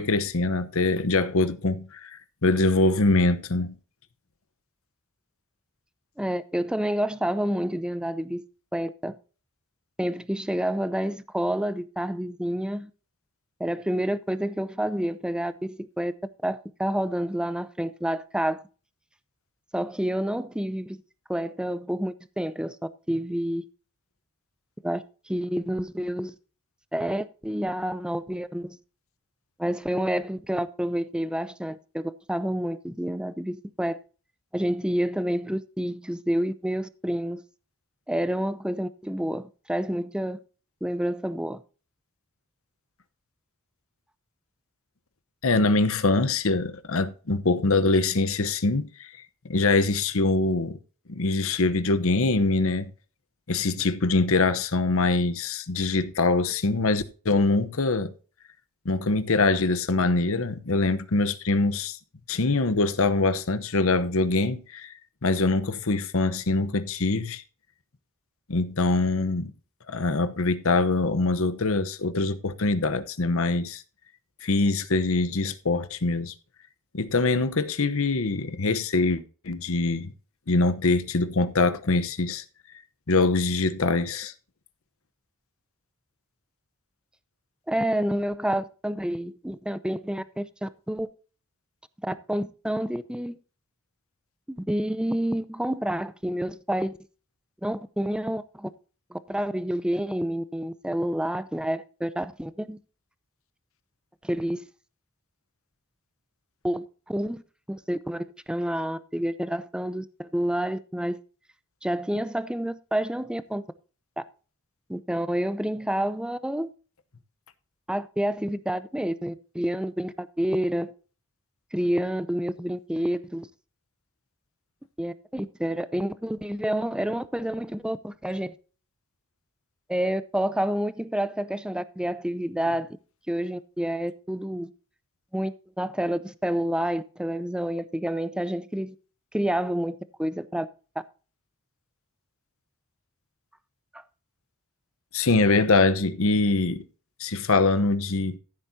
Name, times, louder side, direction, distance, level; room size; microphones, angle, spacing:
voice 1, 0.0-3.7 45.4-49.1 49.5-50.8 51.1-52.9 53.5-58.1 58.8-62.0 62.3-64.9 65.2-67.4 68.5-69.5 69.9-73.8 74.4-76.3 76.9-80.1 80.5-82.4 83.1-84.3 145.1-146.8 147.2-148.4, left 3 dB, 70° left, 1.0 m, -24 dB
voice 2, 6.2-8.4 8.7-9.2 10.0-12.9 13.6-16.1 16.4-18.6 19.7-21.0 21.3-22.8 23.1-23.6 24.8-26.3 26.9-28.8 29.6-34.0 34.5-37.4 38.1-40.4 40.8-41.6 87.7-91.1 92.0-93.4 94.5-97.0 97.6-98.7 99.1-102.8 104.2-104.7 106.6-107.4 107.7-111.2 111.8-113.7 114.2-114.3 114.9-116.7 117.9-120.9 121.7-123.5 125.0-128.5 129.9-133.0 133.3-134.7 135.3-139.0 139.3-140.7 143.9-144.0, equal, 5° right, 0.6 m, -29 dB
14.5 x 8.2 x 2.8 m
head